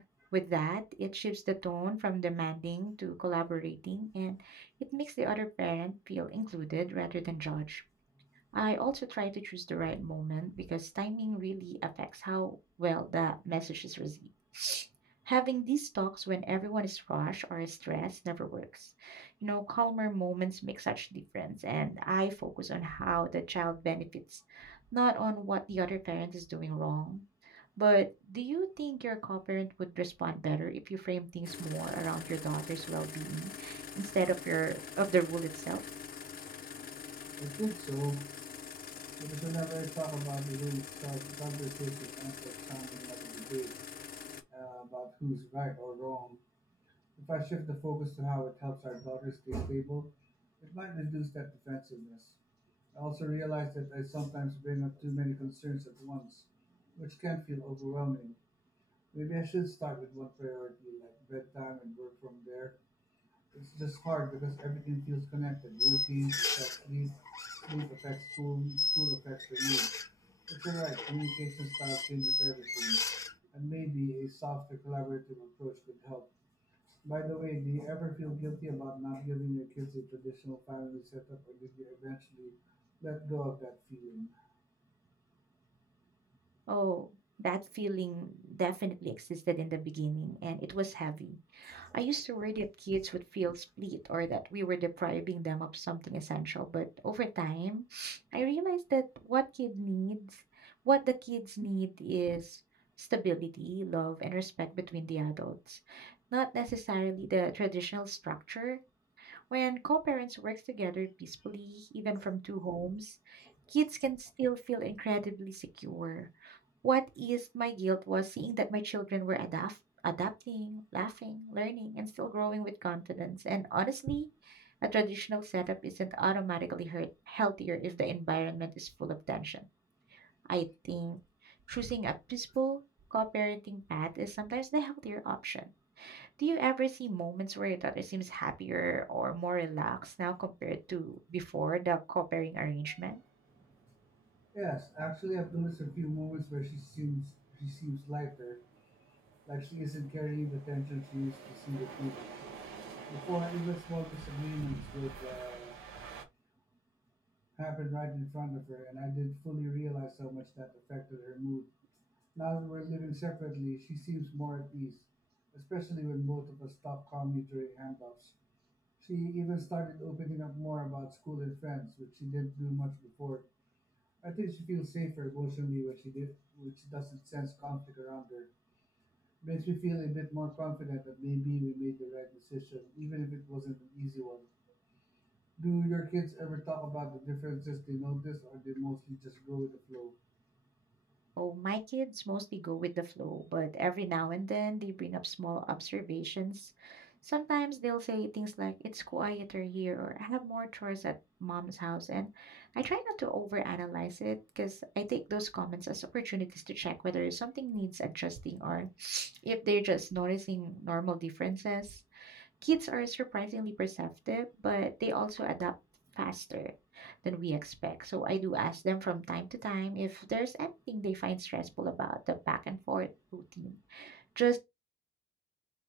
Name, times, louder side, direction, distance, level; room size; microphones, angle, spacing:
voice 1, 0.3-7.8 8.5-14.3 14.5-14.9 15.3-24.0 24.3-35.8 86.7-87.1 87.4-102.6 103.0-108.8 109.2-116.6 116.8-119.8 120.0-129.6 130.1-131.2 131.4-132.8 133.1-135.6 136.0-143.2 191.4-201.1 201.4-215.7 216.2-224.6, right 5 dB, 55° right, 1.0 m, -35 dB
sound 1, 31.4-44.4, left 6 dB, 45° left, 0.7 m, -45 dB
voice 2, 37.4-38.3 39.2-43.7 44.5-46.4 47.2-50.1 50.6-52.3 52.9-56.4 57.0-58.4 59.1-62.7 63.5-67.2 67.6-69.9 70.5-73.0 73.5-76.3 77.0-82.5 83.0-84.3 91.7-91.8 144.5-148.6 149.5-152.4 153.1-155.8 157.6-161.7 162.4-165.0 165.5-168.3 169.0-173.4 174.2-178.5 179.4-184.5 185.6-190.1, right 1 dB, 15° right, 0.7 m, -39 dB
sound 2, 64.1-64.2 64.6-64.7 65.8-66.8 67.3-68.4 68.7-70.1 70.5-73.3, left 3 dB, 15° left, 0.4 m, -34 dB
sound 3, 142.9-156.2, right 5 dB, 90° right, 0.9 m, -49 dB
3.8 x 3.1 x 3.6 m
cardioid pair, 90°, 20 cm